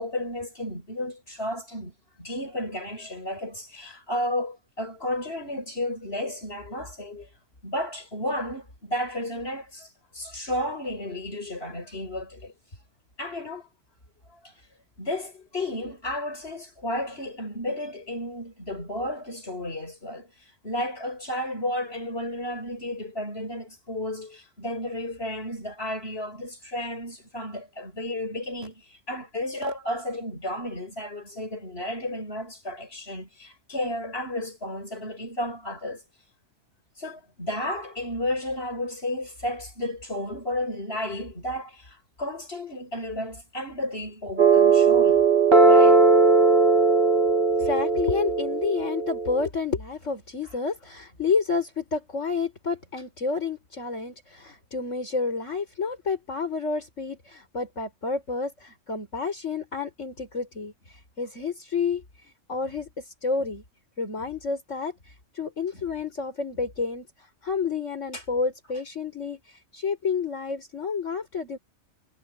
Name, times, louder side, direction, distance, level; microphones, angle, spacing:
voice 1, 0.0-7.3 7.6-9.9 10.1-12.5 13.2-13.7 14.4-14.5 15.0-20.3 20.6-28.8 29.1-36.0 37.0-45.3 45.6-46.0, left 1 dB, 45° left, 7.2 m, -32 dB
sound 1, 44.4-49.5, right 4 dB, 45° right, 2.0 m, -18 dB
voice 2, 47.6-62.0 62.5-63.6 64.0-67.1 67.4-71.6, left 4 dB, 65° left, 5.3 m, -30 dB
omnidirectional pair, 1.4 m